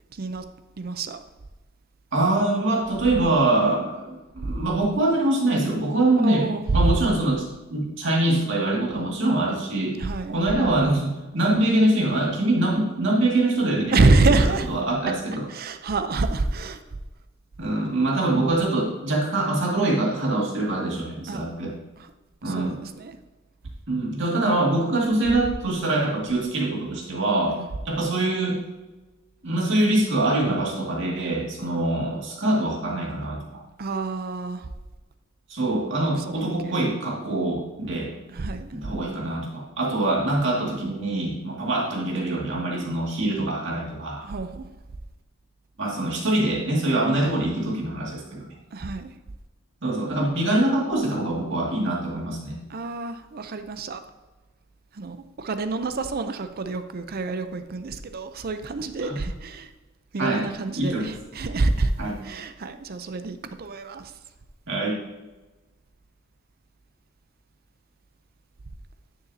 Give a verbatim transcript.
気になりました。ああ、まあ、例えば、まあ、僕は何もしないですよ。僕はおね、まあ、もちろんそのチチャイニーズとか言われることはもちろんあるし、はい。この間はあの南米系の人には、あ、君南、南米系の人だよねみたいなことを言われたことはあったんですけど、はうん、まあ多分僕はちょっと若干浅黒い肌をしてるからでしょうね、おそらあ、く。うそうなんでん。すね。うん、でもただまあ僕が女性だとしたらやっぱ気をつけることとしては、やっぱそういう、まあ、そういうリスクがあるような場所とかで、そのスカートは履かないかなとか。あそう、あの、そこ男っぽい格好ではい。行った方がいいかなとか。あとは何かあった時に、まあ、パパッと逃げれるようにあんまりそのヒールとか履かないとか。ほうほまあその一人でね、そういう危ないところに行く時の話ですけどね。う。はい。そうそう。だから身軽な格好してた方が僕はいいなと思いますね。ああ、わかりました。あの、お金のなさそうな格好でよく海外旅行行くんですけど、そういう感じで、身軽な感はい、じで、いいと思います。はい。はい、じゃあそれでいこうと思います。はい。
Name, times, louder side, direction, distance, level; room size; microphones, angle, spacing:
voice 1, 0.1-0.4 0.8-1.2 6.2-6.9 10.0-10.4 13.9-14.7 15.5-16.8 21.3-21.4 22.0-22.1 22.4-23.2 27.5-27.7 33.8-34.7 36.2-36.8 38.3-38.7 44.2-44.7 48.7-49.1 52.7-54.0 54.9-59.7 60.1-61.9 62.2-64.1, right 3 dB, 50° right, 0.5 m, -26 dB
voice 2, 2.1-6.4 6.7-10.0 10.3-15.4 17.6-21.7 22.4-22.8 23.9-27.6 27.9-28.6 29.4-33.6 35.5-38.1 38.7-44.3 45.8-48.5 49.8-52.6 59.0-59.2 60.2-60.5 60.8-61.1 62.0-62.2 64.7-65.0, right 2 dB, 65° right, 2.1 m, -24 dB
9.9 x 6.7 x 2.7 m
head